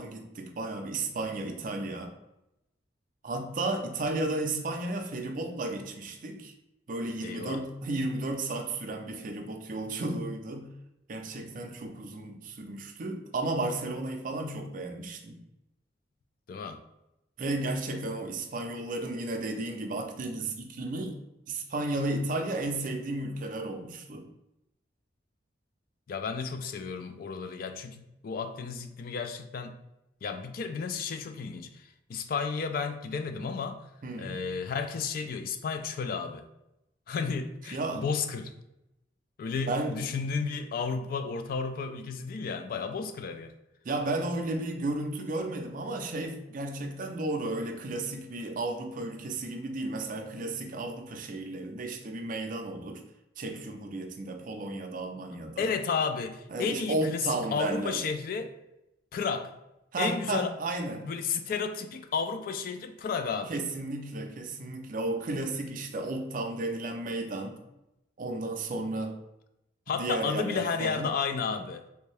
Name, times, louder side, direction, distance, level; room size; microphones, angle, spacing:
voice 1, 0.0-2.1 3.2-6.5 6.9-10.7 11.1-15.4 17.4-21.2 21.5-24.3 34.0-34.4 37.7-38.0 39.7-40.2 43.8-53.0 53.4-55.7 56.5-58.0 59.9-61.1 63.5-67.6 68.2-69.2 69.9-71.1, right 2 dB, 45° right, 0.5 m, -33 dB
voice 2, 7.2-7.6 16.5-16.8 26.1-29.8 30.2-33.8 34.2-36.5 37.1-38.5 39.4-43.5 55.6-58.5 59.1-59.5 60.0-60.5 61.0-63.6 69.9-71.8, left 5 dB, 50° left, 0.3 m, -32 dB
3.3 x 2.7 x 3.2 m
head